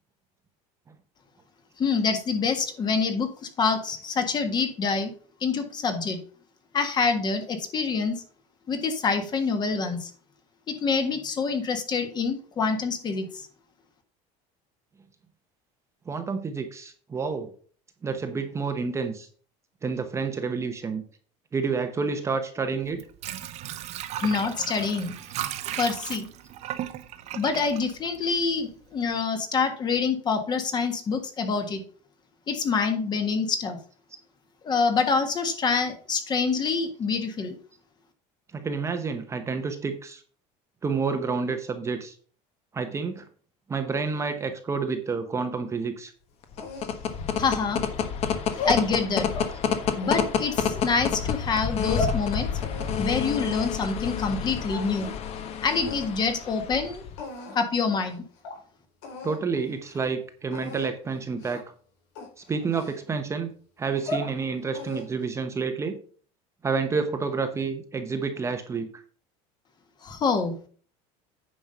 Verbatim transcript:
Hmm, that's the best when a book sparks such a deep dive into a subject. I had that experience with a sci-fi novel once. It made me so interested in quantum physics. Quantum physics. Wow, that's a bit more intense than the French Revolution. Did you actually start studying it? Not studying per se, but I definitely uh, start reading popular science books about it. It's mind-bending stuff, uh, but also stra- strangely beautiful. I can imagine I tend to stick to more grounded subjects. I think my brain might explode with uh, quantum physics. Haha, I get that. But it's nice to have those moments where you learn something completely new and it is just open up your mind. Totally, it's like a mental expansion pack. Speaking of expansion, have you seen any interesting exhibitions lately? I went to a photography exhibit last week. Oh,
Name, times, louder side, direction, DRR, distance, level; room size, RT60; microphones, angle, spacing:
voice 1, 1.8-5.1 5.4-6.2 6.7-8.2 8.7-10.1 10.7-13.5 24.2-25.1 25.8-26.3 27.3-31.8 32.5-33.8 34.6-37.5 47.4-47.8 48.6-49.3 50.0-52.5 53.0-55.1 55.6-57.0 57.5-58.2 70.0-70.7, left 5 dB, 30° left, 7 dB, 1.5 m, -26 dB
voice 2, 16.1-17.5 18.0-19.3 19.8-21.0 21.5-23.0 38.5-40.2 40.8-42.1 42.7-43.2 43.7-46.1 59.2-61.6 62.5-63.5 63.8-65.9 66.6-69.0, right 4 dB, 20° right, 7 dB, 0.9 m, -29 dB
Water / Sink (filling or washing), 22.8-28.7 29.1-29.2, right 12 dB, 45° right, 0.9 m, -36 dB
sound 1, 46.4-57.2, left 7 dB, 45° left, 1.3 m, -29 dB
sound 2, 46.6-47.9 48.4-49.5 50.0-51.1 51.6-52.2 52.6-54.4 54.6-55.3 55.7-56.1 56.8-56.9 57.2-57.7 58.1-58.2 58.4-58.6 59.0-59.4 59.7-60.0 60.5-60.9 61.4-61.7 62.2-63.3 63.8-64.3 64.7-65.3, left 2 dB, 90° left, 3.8 m, -36 dB
9.3 x 5.4 x 5.5 m, 0.44 s
cardioid pair, 155°, 15 cm